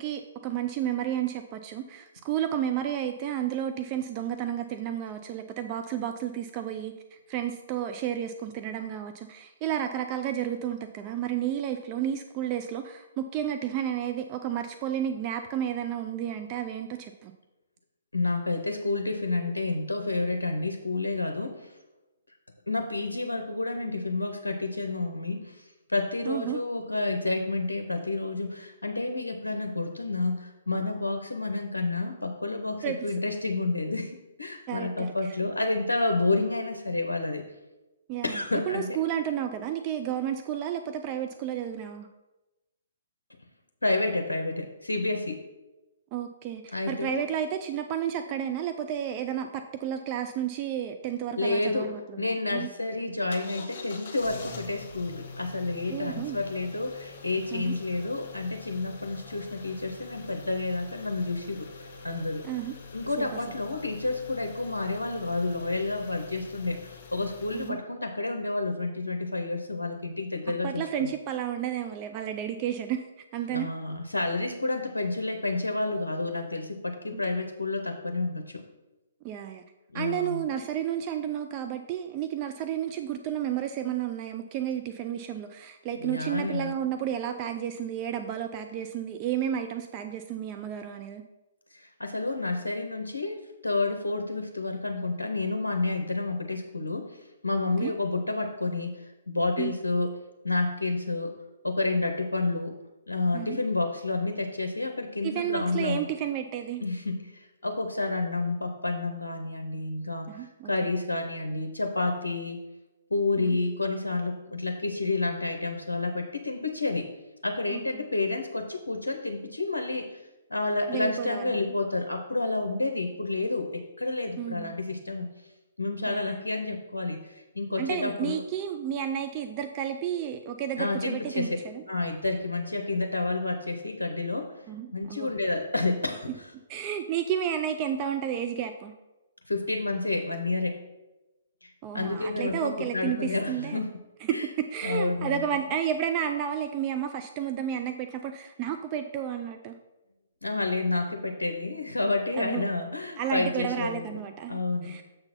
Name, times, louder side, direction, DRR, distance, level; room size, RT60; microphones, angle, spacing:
voice 1, 0.0-6.9 7.3-17.3 26.3-26.6 32.8-33.0 34.7-35.4 38.1-42.1 46.1-52.7 55.9-56.4 57.5-57.7 62.4-62.7 63.2-63.3 67.5-67.8 70.6-73.1 73.3-73.7 79.2-79.6 79.9-91.2 97.8-97.9 99.6-99.7 103.3-103.6 105.2-106.8 110.3-110.7 113.4-113.5 117.7-118.0 120.9-121.5 124.4-124.8 126.1-126.4 127.8-131.8 134.7-135.3 136.7-138.9 141.8-143.9 144.2-149.8 152.4-152.7 153.2-155.0, right 10 dB, 30° right, 6 dB, 0.4 m, -32 dB
voice 2, 18.1-21.7 22.7-34.1 34.4-37.4 38.2-39.0 43.8-45.4 46.7-47.2 51.4-62.5 62.9-71.1 73.5-78.6 79.9-80.4 85.9-86.7 91.7-100.1 100.4-101.4 101.6-102.8 103.1-106.1 106.8-112.6 113.1-117.1 117.4-120.2 120.5-125.3 125.8-128.4 130.8-131.6 131.9-134.6 134.9-136.5 139.5-140.8 141.6-143.9 144.3-144.5 144.8-145.5 150.4-154.2 154.5-155.0, left 2 dB, 75° left, 5 dB, 0.7 m, -30 dB
sound 1, 53.3-67.7, left 5 dB, 45° left, 1.4 m, -45 dB
6.8 x 3.9 x 5.6 m, 1.0 s
figure-of-eight pair, 125°, 0 cm